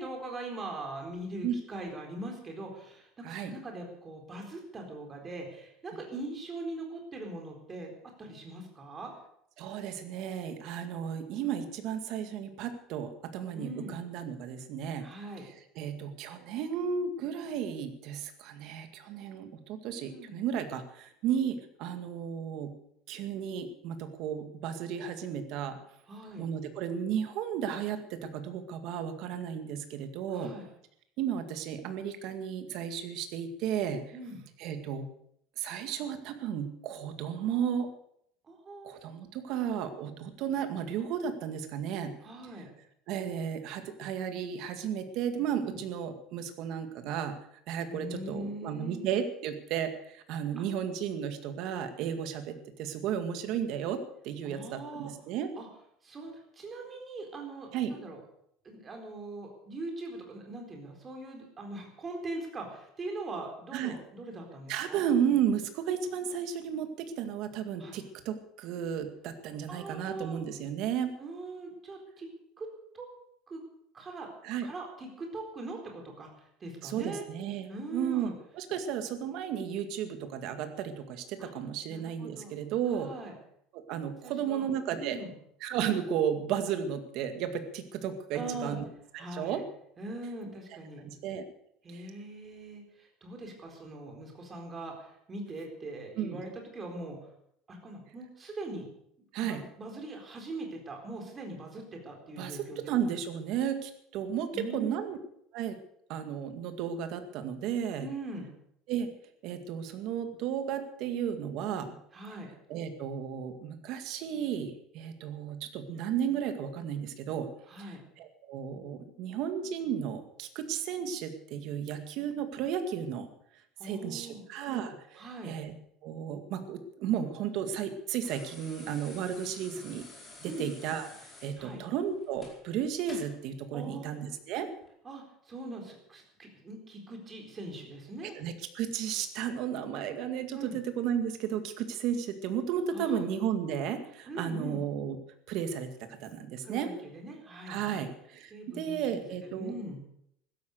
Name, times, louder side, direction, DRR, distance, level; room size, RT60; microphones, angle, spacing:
voice 1, 0.0-7.9 8.2-9.1 13.5-14.0 15.0-15.4 20.0-20.4 21.2-21.4 26.1-26.4 30.3-30.7 34.1-34.4 38.5-38.9 42.2-42.7 45.7-45.8 47.9-49.0 50.6-50.7 54.4-55.1 55.6-55.7 56.0-58.2 58.6-65.0 67.8-68.0 69.7-70.4 71.2-72.3 72.6-72.7 72.9-73.1 73.5-73.6 73.9-74.3 74.6-76.3 76.6-77.2 77.7-78.3 81.4-81.5 81.9-82.5 82.9-83.3 84.2-84.6 84.9-85.3 88.3-88.8 89.1-89.6 90.0-91.1 91.8-97.2 97.7-98.9 99.4-102.9 104.5-105.0 108.0-108.5 112.1-112.5 117.7-118.0 123.8-124.4 125.2-125.5 130.4-130.7 131.6-131.8 133.7-134.1 135.0-138.4 140.5-140.8 142.9-143.3 144.3-144.8 146.6-148.1 148.5-149.2 149.6-150.0, right 2 dB, 20° right, 2 dB, 4.2 m, -41 dB
voice 2, 9.6-15.1 15.4-22.7 23.1-25.8 26.4-30.5 31.2-34.0 34.6-35.1 35.6-37.9 38.8-42.1 43.1-47.4 47.7-55.5 57.7-57.9 63.7-64.0 64.7-71.1 74.4-74.7 76.8-83.1 83.7-85.2 85.6-88.9 89.3-89.6 91.0-91.4 91.9-92.1 96.2-96.4 99.3-99.6 102.4-105.2 105.5-105.8 106.1-108.1 108.9-109.1 109.4-112.0 112.7-117.5 117.8-123.3 123.8-125.7 126.0-130.1 130.4-134.7 138.4-145.2 145.5-146.9 147.7-149.7, right 8 dB, 55° right, 7 dB, 2.2 m, -34 dB
sound 1, 128.2-133.4 134.7-134.9, left 2 dB, 15° left, 5.0 m, -50 dB
15.5 x 13.0 x 6.6 m, 0.71 s
cardioid pair, 165°, 0 cm